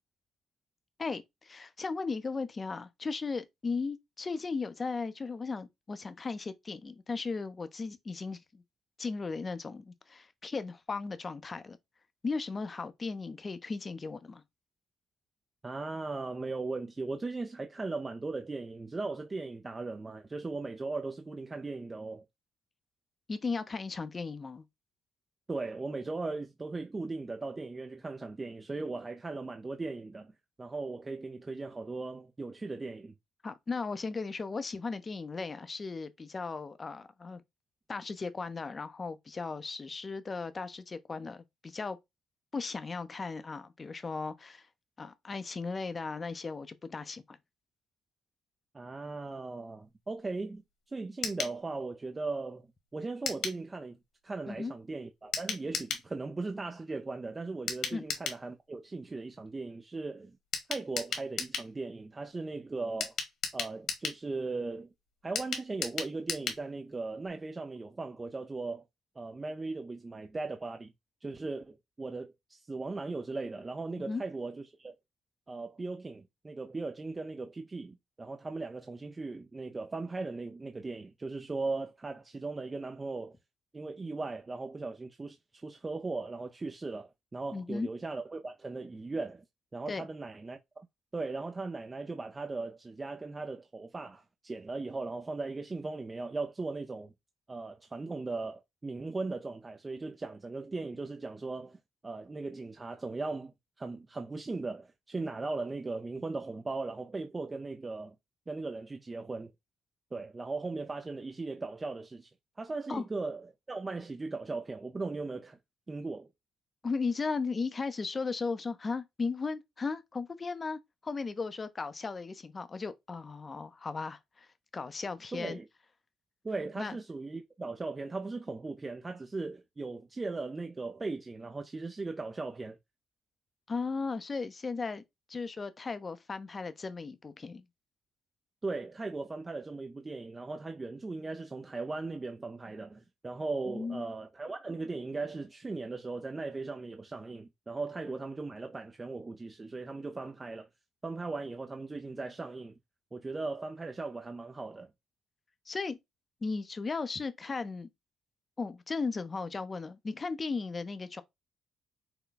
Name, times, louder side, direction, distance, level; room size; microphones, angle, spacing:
voice 1, 1.0-8.6 9.0-11.8 12.2-14.4 23.3-24.6 33.4-37.4 37.9-42.0 42.5-44.7 45.0-47.4 54.5-54.7 57.9-58.0 74.0-74.2 87.5-87.9 89.9-90.0 112.9-113.1 116.8-124.5 124.7-125.6 126.8-127.0 133.7-135.0 135.3-137.7 143.7-144.0 155.7-156.0 156.4-157.9 158.6-161.2, left 4 dB, 35° left, 0.6 m, -36 dB
voice 2, 15.6-22.2 25.5-30.3 30.6-33.1 48.7-50.6 50.9-54.0 54.2-60.4 60.7-63.2 63.5-64.9 65.2-68.8 69.2-70.9 71.2-75.0 75.5-83.4 83.7-89.4 89.7-90.9 91.1-97.1 97.5-108.1 108.5-109.5 110.1-112.3 112.6-113.4 113.7-115.6 115.9-116.3 125.3-125.7 126.4-132.8 138.6-150.7 151.0-152.7 153.1-154.9, right 3 dB, 25° right, 0.5 m, -38 dB
sound 1, 51.2-51.6 53.3-53.6 55.3-56.1 57.7-58.4 60.5-61.7 63.0-64.2 65.4-66.6 66.9-67.0 67.3-67.4, left 6 dB, 70° left, 1.6 m, -35 dB
5.7 x 2.2 x 3.9 m
cardioid pair, 90°, 0 cm